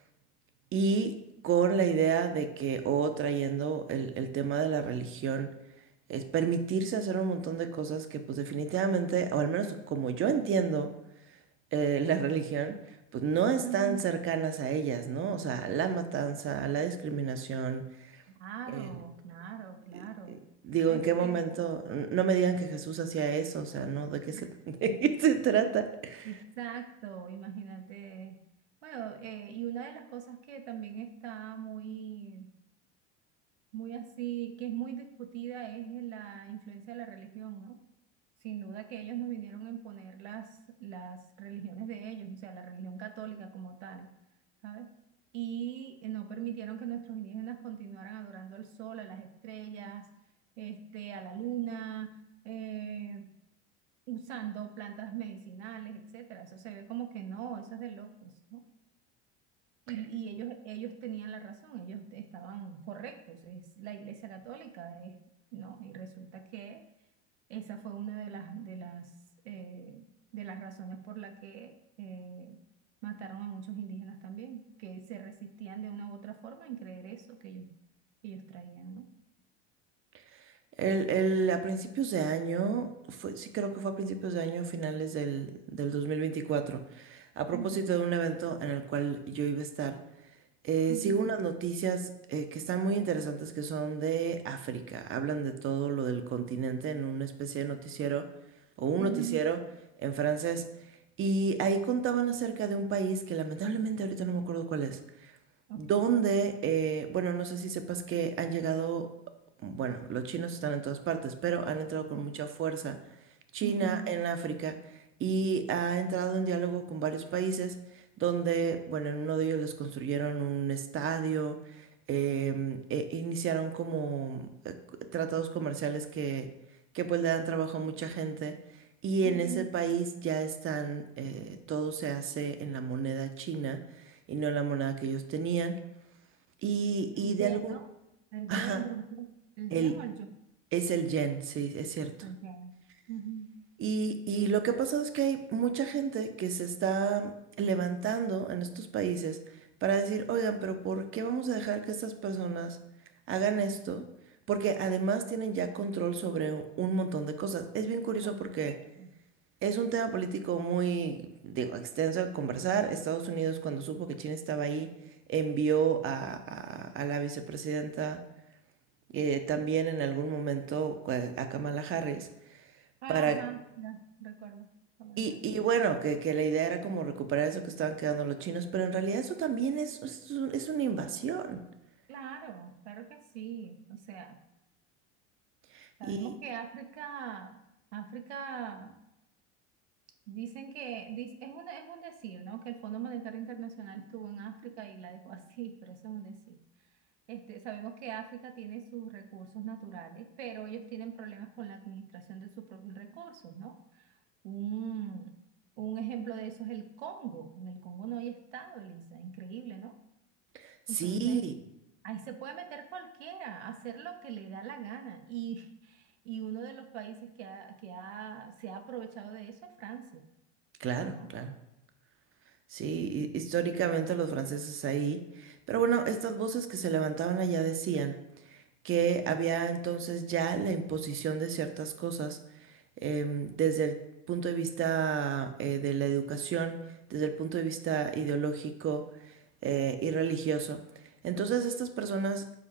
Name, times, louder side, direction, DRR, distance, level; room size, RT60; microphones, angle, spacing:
voice 1, 0.7-1.1 1.4-5.5 6.1-10.9 11.7-12.8 13.1-17.9 18.7-18.9 20.6-24.4 24.8-26.3 80.8-90.0 90.6-98.3 98.8-99.6 100.0-100.6 101.2-105.0 105.8-109.1 109.6-113.0 113.5-114.8 115.2-117.7 118.2-121.8 122.1-124.8 125.1-126.5 126.9-128.5 129.0-133.8 134.3-135.8 136.6-137.7 138.5-138.8 139.7-139.9 140.7-142.1 143.8-149.4 149.8-152.8 153.3-154.1 154.5-158.7 159.6-161.2 161.4-164.9 165.3-168.2 169.1-172.3 173.1-173.4 175.2-181.6 185.7-186.3 210.6-211.5 220.8-221.5 222.7-228.2 228.8-232.4 233.0-234.0 234.3-236.8 237.1-239.3 239.6-240.8 241.2-242.4, right 6 dB, 40° right, 9 dB, 0.7 m, -30 dB
voice 2, 13.6-14.0 18.4-20.4 20.9-21.6 24.3-24.5 26.2-28.4 28.8-32.5 33.7-37.8 38.4-40.5 40.8-44.1 44.6-44.9 45.3-50.1 50.6-52.1 52.4-53.3 54.1-58.6 59.9-65.2 65.5-66.8 67.5-69.1 69.4-70.1 70.3-71.7 72.0-72.6 73.0-77.7 78.2-79.1 87.5-87.7 90.9-91.3 99.0-99.4 105.7-106.1 113.6-114.1 129.2-129.7 137.2-137.8 138.3-140.3 142.2-142.7 143.1-143.5 158.2-159.1 173.0-174.7 175.0-175.5 182.1-184.4 186.0-187.5 187.9-189.0 190.3-196.6 197.3-204.1 204.4-205.4 205.8-209.9 210.9-211.5 212.0-220.2 221.1-221.3, right 9 dB, 80° right, 6 dB, 0.7 m, -41 dB
5.0 x 4.3 x 4.3 m, 0.88 s
hypercardioid pair, 85°, 34 cm